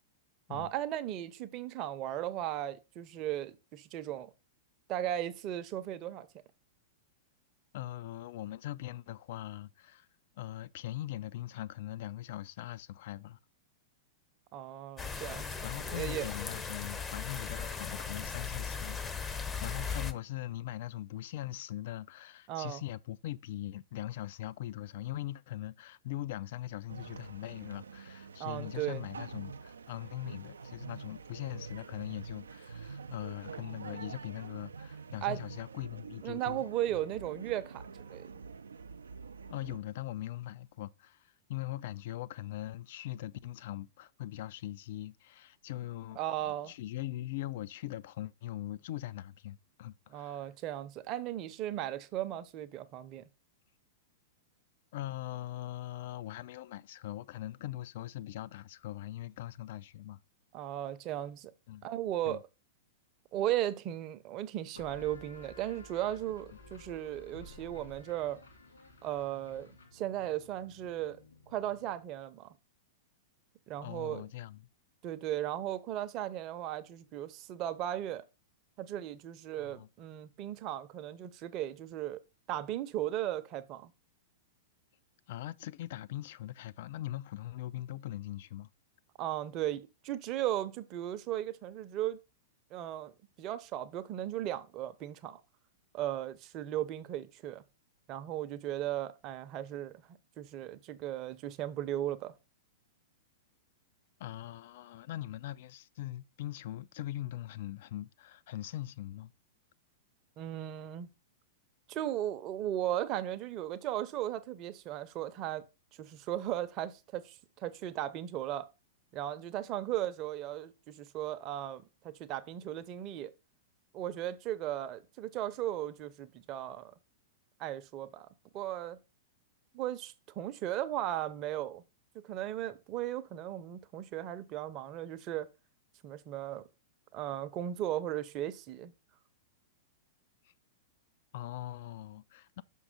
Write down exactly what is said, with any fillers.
好，嗯。哎，那你去冰场玩儿的话，就是就是这种，大概一次收费多少钱呀？呃，我们这边的话，呃，便宜点的冰场可能两个小时二十块吧，哦，这样子，然后贵一点的也也，那种条件比较好的可能三四十，然后它如果是你买那种不限时的，其实嗯，也不会比两小时要贵多少，因为你可能溜两三个小时你就觉得很累了，所以你嗯，就算对，买那种 unlimited 的，就是那种不限时的，可能也就，呃，跟那个也就比那个两三哎，小时要贵那么一那丢丢。它会不会有那种月卡之类的？呃，有的，但我没有买过，因为我感觉我可能去的冰场会比较随机，就哦，取决于约我去的朋友住在哪边。哦，这样子，哎，那你是买了车吗？所以比较方便。呃，我还没有买车，我可能更多时候是比较打车吧，因为刚上大学嘛。哦，这样子，嗯，哎，对。我我也挺我也挺喜欢溜冰的，但是主要是就是尤其我们这儿，呃，现在也算是快到夏天了嘛，然后哦，这样。对对，然后快到夏天的话，就是比如四到八月，它这里就是哦。嗯，冰场可能就只给就是打冰球的开放。啊，只给打冰球的开放，那你们普通溜冰都不能进去吗？嗯，对，就只有就比如说一个城市只有，嗯、比较少，比如可能就两个冰场，呃，是溜冰可以去，然后我就觉得，哎，还是还就是这个就先不溜了吧。啊，那你们那边是冰球这个运动很很很盛行吗？嗯，就我我感觉就有个教授，他特别喜欢说他就是说他他去他去打冰球了，然后就他上课的时候也要就是说啊、他去打冰球的经历。我觉得这个这个教授就是比较爱说吧，不过不过是同学的话没有，就可能因为不过也有可能我们同学还是比较忙的，就是什么什么呃工作或者学习。哦，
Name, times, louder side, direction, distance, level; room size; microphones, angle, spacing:
voice 1, 0.5-4.3 4.9-6.3 14.5-15.6 15.9-16.3 22.5-22.8 28.4-29.1 35.2-35.4 36.2-37.8 38.1-38.3 46.2-46.7 50.1-53.2 60.5-61.5 61.8-62.4 63.3-68.4 69.0-71.2 71.5-72.5 73.7-74.2 75.0-78.2 78.8-82.2 82.5-83.9 89.2-92.2 92.7-93.1 93.4-95.4 95.9-97.6 98.1-99.9 100.4-102.3 110.4-111.1 111.9-115.6 116.0-118.7 119.1-123.3 123.9-126.9 127.6-128.3 128.5-129.0 129.7-131.8 132.2-135.5 136.0-136.7 137.1-138.9, right 12 dB, 40° right, 0.7 m, -36 dB
voice 2, 7.7-10.1 10.3-13.4 15.6-36.6 39.5-50.5 54.9-60.2 61.7-61.9 62.3-62.4 73.8-74.7 79.6-79.9 85.3-88.7 104.2-109.3 140.4-140.5 141.3-142.6, left 14 dB, 55° left, 0.3 m, -41 dB
sound 1, 15.0-20.1, left 5 dB, 20° left, 0.6 m, -38 dB
sound 2, 26.9-39.8, right 5 dB, 80° right, 0.4 m, -46 dB
sound 3, 64.7-72.1, left 1 dB, 80° left, 3.0 m, -54 dB
6.0 x 5.4 x 3.8 m
figure-of-eight pair, 100°, 0 cm